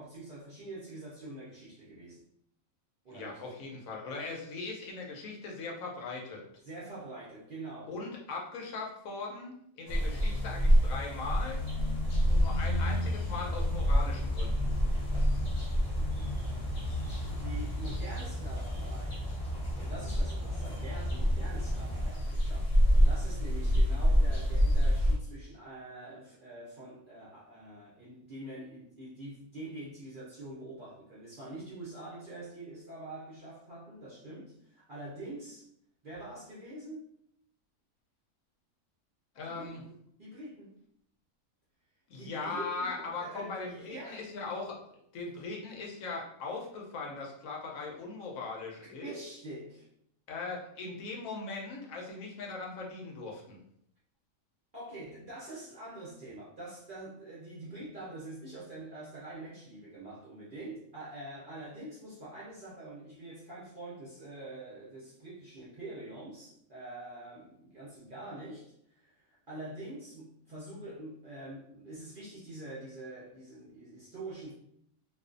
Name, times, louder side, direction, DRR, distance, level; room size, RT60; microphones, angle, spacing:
voice 1, 0.0-2.3 3.0-3.4 6.6-7.9 17.4-19.2 19.7-35.7 36.0-37.1 39.4-40.8 42.2-44.2 48.8-49.9 54.7-74.5, right 1 dB, 55° right, -7 dB, 0.6 m, -45 dB
voice 2, 3.1-6.4 7.9-11.6 12.3-14.7 39.4-39.8 42.1-44.8 45.1-49.1 50.3-53.6, left 3 dB, 75° left, -1 dB, 1.0 m, -39 dB
sound 1, 9.9-25.2, equal, 50° left, 0.8 m, -28 dB
sound 2, 12.2-22.1, equal, 5° right, 0.6 m, -37 dB
2.5 x 2.3 x 2.4 m, 0.71 s
omnidirectional pair, 1.5 m